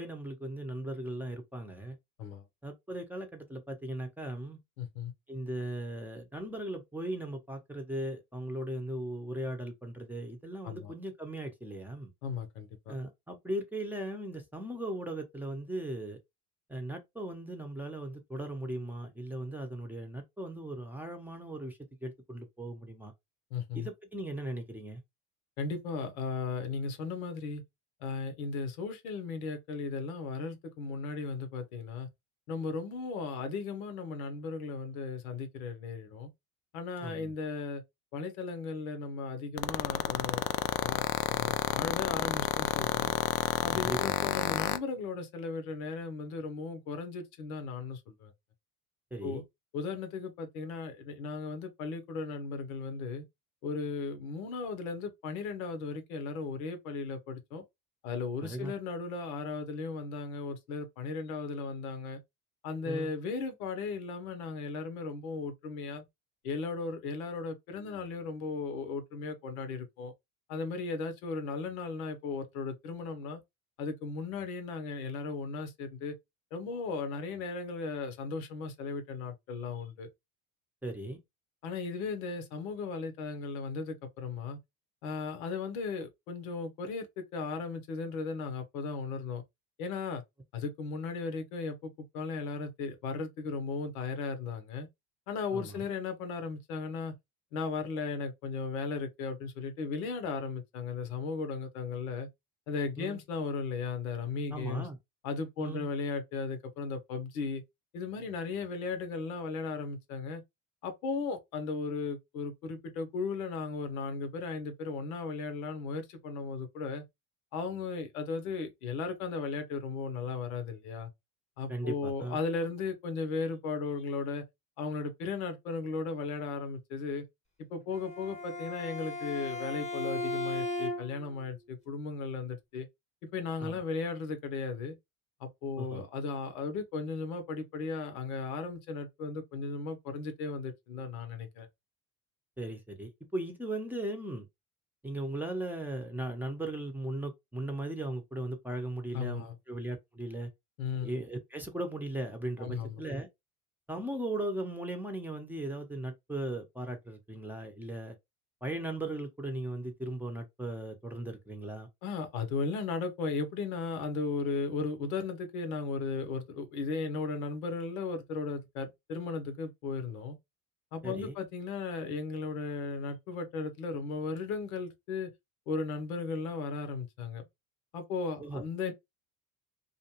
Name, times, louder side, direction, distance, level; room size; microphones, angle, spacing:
voice 1, 0.0-2.0 2.6-4.6 5.3-12.1 12.9-16.2 16.7-23.1 23.7-25.0 37.0-37.3 43.7-44.1 49.1-49.4 58.4-58.7 62.8-63.1 80.8-81.2 95.5-95.8 103.0-103.2 104.5-105.0 105.6-105.9 121.7-122.4 133.6-133.8 135.8-136.0 142.6-144.5 145.0-150.5 151.0-153.3 153.9-158.1 158.6-161.9 171.0-171.4 178.4-178.6, right 1 dB, 5° right, 0.7 m, -38 dB
voice 2, 4.8-5.1 10.6-10.9 12.2-13.0 23.5-23.9 25.6-27.6 28.0-32.1 32.5-36.3 36.7-37.8 38.1-40.4 40.7-43.1 43.6-48.3 49.2-49.4 49.7-53.2 53.6-57.6 58.0-62.2 62.6-66.0 66.4-70.1 70.5-73.4 73.8-76.1 76.5-80.1 81.6-84.6 85.0-89.4 89.8-90.2 90.5-94.9 95.3-97.1 97.5-102.3 102.7-104.9 105.2-107.6 107.9-110.4 110.8-117.0 117.5-121.1 121.6-124.4 124.8-127.2 127.7-132.9 133.3-134.9 135.4-141.7 149.1-149.5 150.8-151.1 152.6-153.0 162.0-170.4 170.9-175.3 175.7-177.5 177.9-178.9, left 4 dB, 85° left, 0.8 m, -36 dB
sound 1, 39.6-44.8, left 14 dB, 55° left, 0.4 m, -28 dB
Bowed string instrument, 127.9-131.3, left 2 dB, 15° left, 1.1 m, -36 dB
2.5 x 2.3 x 2.9 m
hypercardioid pair, 75°, 41 cm